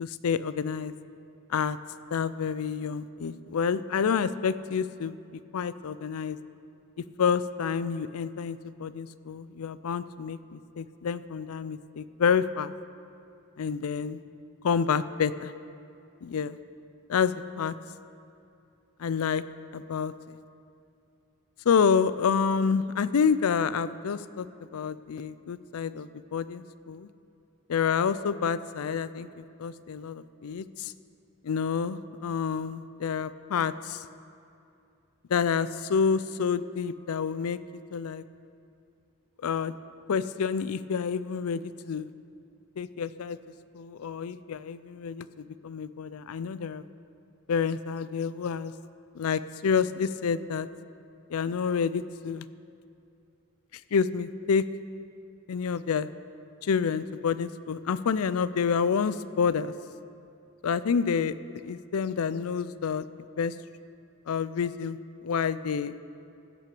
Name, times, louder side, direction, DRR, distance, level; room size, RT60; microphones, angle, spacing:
voice 1, 0.0-0.9 1.5-1.8 2.1-5.2 5.5-6.4 7.2-12.7 13.6-14.2 14.6-15.5 16.2-16.6 17.1-17.7 19.0-19.4 19.7-20.4 21.7-24.5 24.7-27.1 27.7-30.9 31.4-34.1 35.3-37.6 37.9-38.2 39.4-39.7 40.1-42.1 42.8-43.4 43.7-46.8 47.5-48.7 49.1-50.7 51.3-52.5 53.9-54.7 55.5-56.1 56.6-59.7 60.6-61.4 61.6-63.1 63.4-63.6 64.3-65.0 65.2-66.1, left 6 dB, 85° left, 15 dB, 0.4 m, -28 dB
16.0 x 5.8 x 6.9 m, 2.6 s
head